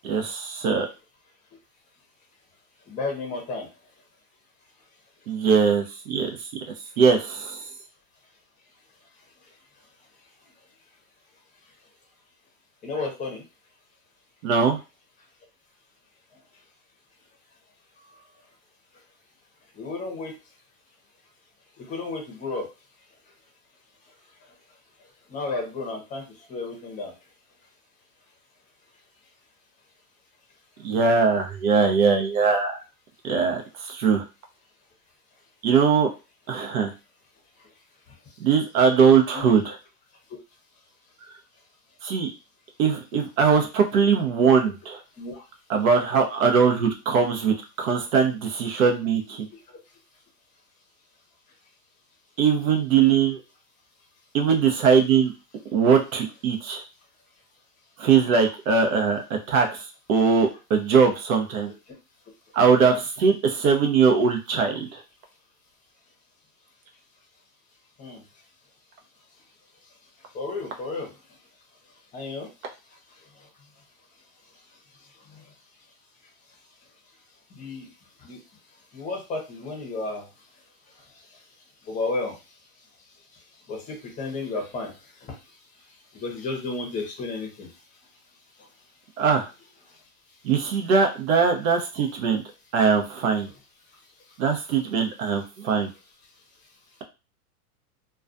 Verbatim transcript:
Yes, sir. Buy me more time. Yes, yes, yes, yes. You know what's funny? No. We wouldn't wait. We couldn't wait to grow up. Now we have grown. I'm trying to slow everything down. Yeah, yeah, yeah, yeah, yeah. It's true. You know, this adulthood. See, if if I was properly warned about how adulthood comes with constant decision making, even dealing, even deciding what to eat feels like a, a, a tax or a job sometimes. I would have stayed a seven year old child. Hmm. For real, for real. And you know, the, the the worst part is when you are overwhelmed, but still pretending you are fine because you just don't want to explain anything. Ah, you see that that that statement, I am fine. That statement, I am fine.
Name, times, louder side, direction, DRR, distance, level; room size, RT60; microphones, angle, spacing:
voice 1, 0.0-0.9 5.3-6.3 7.0-7.6 14.4-14.8 30.8-32.8 33.2-34.2 35.6-36.1 36.5-36.9 38.4-39.8 42.0-42.3 42.8-45.0 45.7-49.5 52.4-53.4 54.3-55.3 55.7-56.8 58.0-61.7 62.5-65.0 89.2-89.5 90.4-92.4 92.7-93.5 94.4-95.9, right 6 dB, 65° right, 3 dB, 0.7 m, -21 dB
voice 2, 2.9-3.7 12.8-13.4 19.8-20.3 21.9-22.7 25.3-26.2 26.5-27.1 39.3-39.7 45.2-45.4 68.0-68.2 70.3-71.1 72.1-72.5 77.6-77.9 78.3-78.4 78.9-80.2 81.9-82.3 83.7-84.9 86.2-87.7, left 3 dB, 15° left, 1 dB, 0.7 m, -32 dB
2.3 x 2.3 x 2.5 m, 0.29 s
hypercardioid pair, 130°, 45 cm